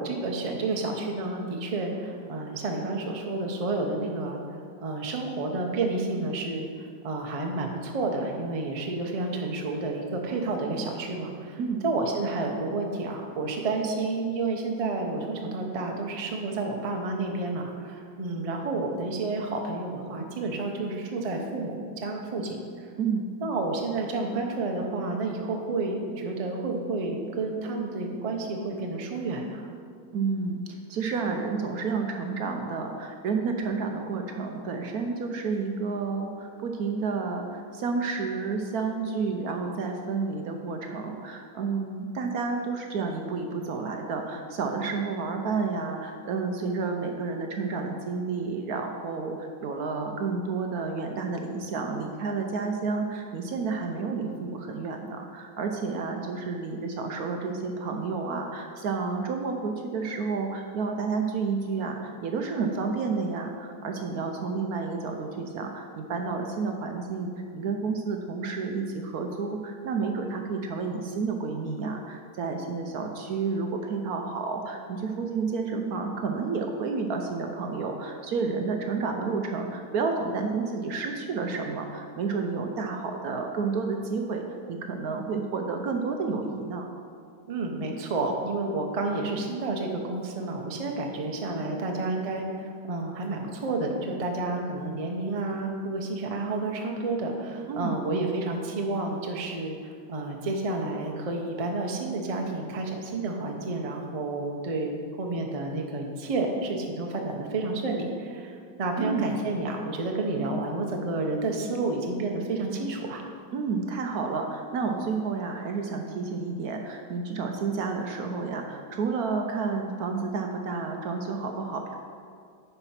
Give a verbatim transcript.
这个选这个小区呢，的确，呃，像你刚才所说的，所有的那个呃生活的便利性呢是呃还蛮不错的，因为也是一个非常成熟的一个配套的一个小区嘛。但我现在还有个问题啊，我是担心，因为现在我从小到大都是生活在我爸妈那边嘛，嗯，然后我的一些好朋友的话，基本上就是住在父母家附近。嗯。那我现在这样搬出来的话，那以后会觉得会不会跟他们的一个关系会变得疏远呢？嗯，其实啊，人总是要成长的，人的成长的过程本身就是一个不停的相识、相聚，然后再分离的过程。嗯，大家都是这样一步一步走来的。小的时候玩儿伴呀，嗯，随着每个人的成长的经历，然后有了更多的远大的理想，离开了家乡。你现在还没有离父母很远呢，而且啊，就是离着小时候这些朋友啊，像周末回去的时候要大家聚一聚啊，也都是很方便的呀。而且你要从另外一个角度去想，你搬到了新的环境，你跟公司的同事一起合租，那没准她可以成为你新的闺蜜呀。在新的小区，如果配套好，你去附近健身房，可能也会遇到新的朋友。所以人的成长的路程，不要总担心自己失去了什么，没准你有大好的、更多的机会，你可能会获得更多的友谊呢。嗯，没错，因为我刚也是新到这个公司嘛，我现在感觉下来，大家应该嗯还蛮不错的，就大家可能年龄啊，各个兴趣爱好都是差不多的。嗯，我也非常期望就是呃接下来可以搬到新的家庭，开展新的环境，然后对后面的那个一切事情都发展的非常顺利。那非常感谢你啊，我觉得跟你聊完，我整个人的思路已经变得非常清楚了。嗯，太好了。那我最后呀，还是想提醒一点，你去找新家的时候呀，除了看房子大不大，装修好不好，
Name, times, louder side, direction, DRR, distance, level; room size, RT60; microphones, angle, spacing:
voice 1, 0.0-22.9 23.4-29.7 87.5-113.2, right 3 dB, 40° right, 2 dB, 0.4 m, -30 dB
voice 2, 23.0-23.3 30.1-84.4 84.7-86.9 97.7-98.0 109.0-109.3 113.5-122.0, right 4 dB, 65° right, 3 dB, 1.0 m, -30 dB
9.9 x 4.4 x 5.7 m, 2.2 s
omnidirectional pair, 2.0 m